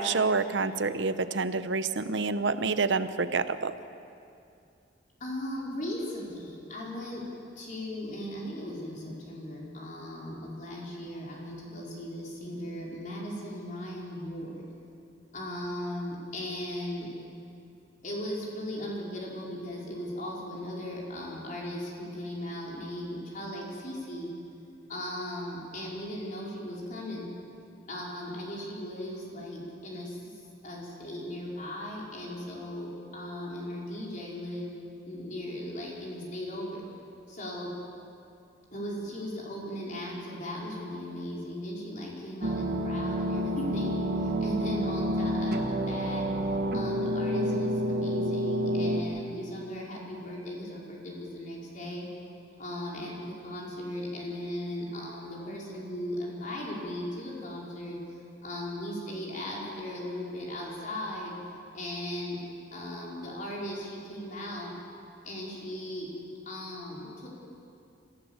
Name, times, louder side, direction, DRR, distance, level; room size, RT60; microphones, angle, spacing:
voice 1, 0.0-3.7, right 4 dB, 75° right, 12 dB, 0.8 m, -28 dB
voice 2, 5.2-7.2 7.5-14.7 15.3-17.1 18.0-24.3 24.9-27.3 27.9-30.3 30.6-36.8 37.3-37.7 38.7-46.3 46.7-52.1 52.6-58.0 58.4-61.4 61.7-62.4 62.7-64.7 65.2-66.1 66.4-67.3, left 1 dB, 45° left, -4 dB, 5.0 m, -37 dB
sound 1, 42.4-49.0, equal, 60° right, 1.4 m, -29 dB
26.0 x 15.5 x 7.3 m, 2.6 s
head